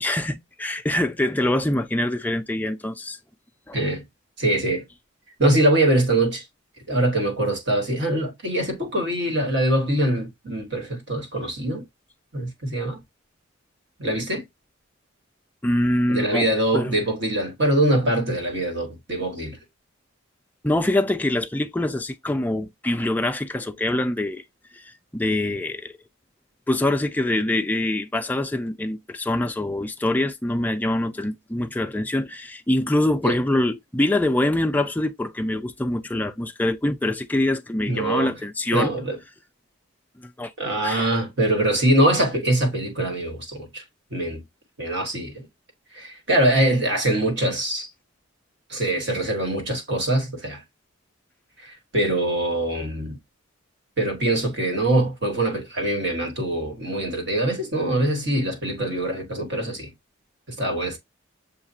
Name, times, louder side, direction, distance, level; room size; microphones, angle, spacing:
voice 1, 0.0-3.2 3.7-3.8 15.6-16.5 16.7-16.9 20.6-24.4 24.7-25.9 26.7-38.9 40.4-40.5 40.8-41.1, left 1 dB, 10° left, 0.3 m, -24 dB
voice 2, 4.4-4.8 5.4-6.4 6.9-11.8 12.3-13.0 14.0-14.4 16.1-19.6 33.2-33.3 37.9-38.3 38.7-39.2 40.6-43.8 44.1-44.4 44.8-45.5 45.9-47.9 48.7-50.6 51.6-53.2 54.0-59.9 60.6-61.0, right 1 dB, 55° right, 1.5 m, -23 dB
7.1 x 2.4 x 2.7 m
head